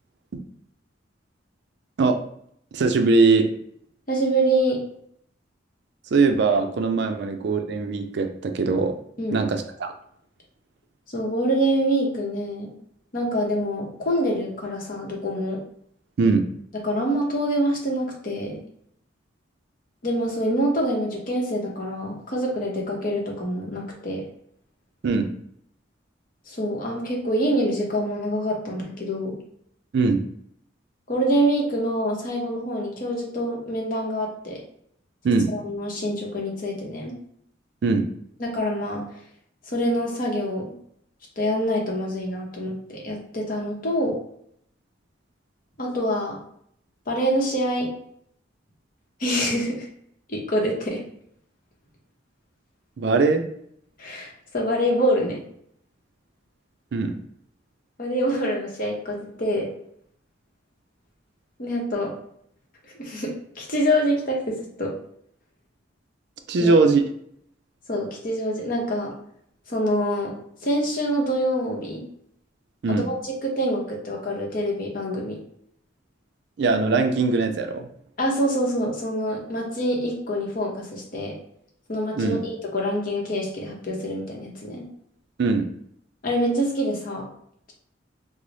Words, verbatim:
あ、久しぶり。久しぶり。そういえば、この前までゴールデンウィークやったけど、うん。なんかしたか。そう、ゴールデンウィークね。なんかでも混んでるからさ、どこも。うん。だからあんま遠出はしてなくて。でもそう、妹が今受験生だから、家族で出かけるとかもなくて。うん。そう、あ、結構家にいる時間も長かったんだけど、うん。ゴールデンウィークの最後の方に教授と面談があって、卒うん。論の進捗についてね。うん。だからまあ、それの作業をちょっとやんないとまずいなと思ってやってたのと、あとは、バレーの試合、一個出て。バレそう、バレーボールね。ー。うん。バレーボールの試合一個出て、で、あと、吉祥寺行きたくてずっと。吉祥寺。そう、吉祥寺。なんか、その、先週の土曜日、アドマうん。チック天国ってわかるテレビ番組。いや、あの、ランキングのやつやろ。あ、そうそうそう、その街一個にフォーカスして、その街のいうん。いとこランキング形式で発表するみたいなやつね。うん。あれめっちゃ好きでさ、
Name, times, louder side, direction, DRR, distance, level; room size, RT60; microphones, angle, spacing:
voice 1, 2.7-3.5 6.1-9.0 9.3-9.9 16.2-16.4 25.0-25.3 29.9-30.2 35.2-35.5 37.8-38.1 53.0-53.4 56.9-57.1 66.5-67.0 72.8-73.1 76.6-77.9 82.2-82.4 85.4-85.7, right 4 dB, 60° right, 6 dB, 0.4 m, -21 dB
voice 2, 4.1-4.8 9.2-9.5 11.1-12.7 13.1-15.6 16.8-18.6 20.0-24.2 26.5-29.4 31.1-34.6 35.5-37.1 38.4-39.1 39.7-40.7 41.4-44.2 45.8-46.4 47.1-47.9 49.2-49.9 50.3-51.0 54.0-55.4 58.0-59.7 61.6-62.1 63.0-64.9 66.6-66.7 67.9-69.1 69.7-70.3 70.6-72.0 72.9-75.4 78.2-81.3 81.9-84.8 86.2-87.3, equal, 45° left, -1 dB, 0.8 m, -25 dB
3.1 x 2.0 x 3.9 m, 0.68 s
head